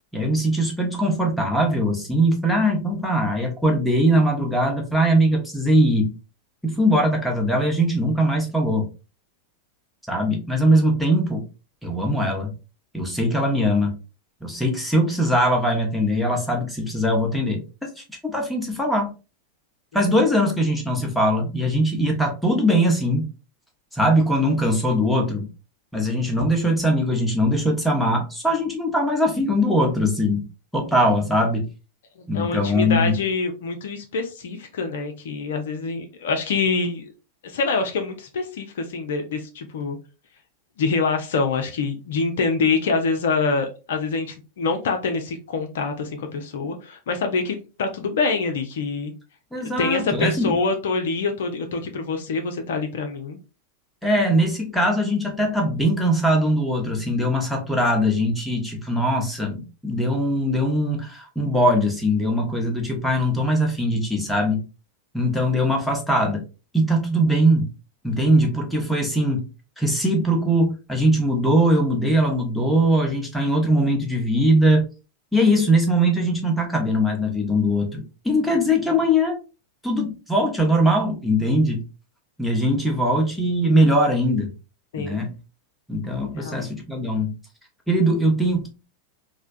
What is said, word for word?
E aí eu me senti super desconfortável, assim, e falei, ah, então tá. Aí acordei na madrugada, falei, ai, amiga, precisei ir. E fui embora da casa dela e a gente nunca mais falou, sabe? Mas ao mesmo tempo, eu amo ela. Eu sei que ela me ama. Eu sei que se eu precisar, ela vai me atender e ela sabe que se precisar, eu vou atender. Mas a gente não tá afim de se falar. Faz dois anos que a gente não se fala e a gente ia estar tudo bem assim, sabe? Quando um cansou do outro. Mas a gente não deixou de ser amigo, a gente não deixou de se amar, só a gente não tá mais afim um do outro, assim. Total, sabe? É uma Então, intimidade muito específica, né? Que às vezes eu acho que, sei lá, eu acho que é muito específica, assim, de- desse tipo de relação. Acho que de entender que às vezes a, às vezes a gente não tá tendo esse contato assim com a pessoa, mas saber que tá tudo bem ali, que tem essa exato. É assim, pessoa, eu tô ali, eu tô, eu tô aqui pra você, você tá ali pra mim. é, nesse caso a gente até tá bem cansado um do outro, assim, deu uma saturada, a gente, tipo, nossa, deu um, deu um, um bode, assim, deu uma coisa do tipo, ai, não tô mais afim de ti, sabe? Então deu uma afastada. E tá tudo bem, entende? Porque foi assim, recíproco, a gente mudou, eu mudei, ela mudou, a gente tá em outro momento de vida. E é isso, nesse momento a gente não tá cabendo mais na vida um do outro. E não quer dizer que amanhã tudo volte ao normal, entende? E a gente volte melhor ainda, Sim, né? Então é o processo real. de cada um. Querido, eu tenho que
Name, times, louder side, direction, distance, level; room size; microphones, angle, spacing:
voice 1, 0.1-6.1 6.6-8.9 10.1-11.4 11.8-12.5 12.9-14.0 14.4-17.6 18.0-19.1 19.9-23.3 23.9-25.5 25.9-30.5 30.7-31.7 32.3-33.2 49.5-50.6 54.0-64.6 65.1-66.4 66.7-67.7 68.0-69.5 69.8-74.9 75.3-79.4 79.8-81.8 82.4-84.5 85.0-85.3 85.9-87.3 87.9-88.7, equal, ahead, 0.8 m, -21 dB
voice 2, 32.3-37.1 37.4-40.0 40.8-44.3 44.6-49.1 49.6-53.4 84.9-85.3 86.3-86.6, left 4 dB, 60° left, 0.4 m, -25 dB
3.3 x 2.1 x 2.4 m
figure-of-eight pair, 90°, 0 cm